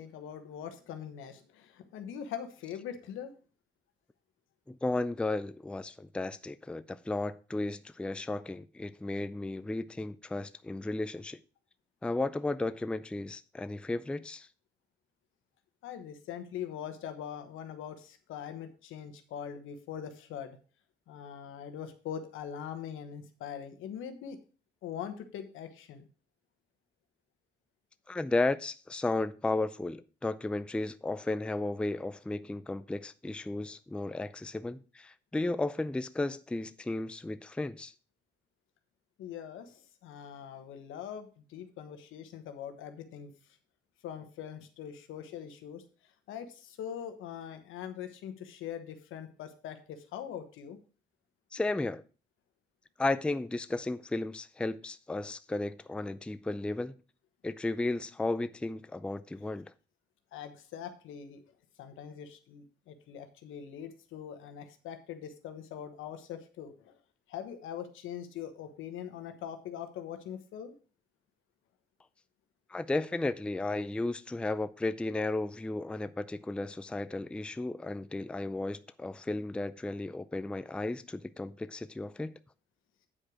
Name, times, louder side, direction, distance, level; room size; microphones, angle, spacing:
voice 1, 0.0-3.3 15.8-20.6 21.1-24.4 24.8-26.1 39.2-43.3 44.0-45.8 46.3-50.8 60.3-61.4 61.8-67.0 67.3-70.7, left 9 dB, 85° left, 1.2 m, -42 dB
voice 2, 4.7-11.4 12.0-14.5 28.1-37.9 51.5-52.0 53.0-57.0 57.4-59.7 72.7-82.3, left 2 dB, 5° left, 0.4 m, -34 dB
8.7 x 4.9 x 4.8 m
cardioid pair, 90°, 20 cm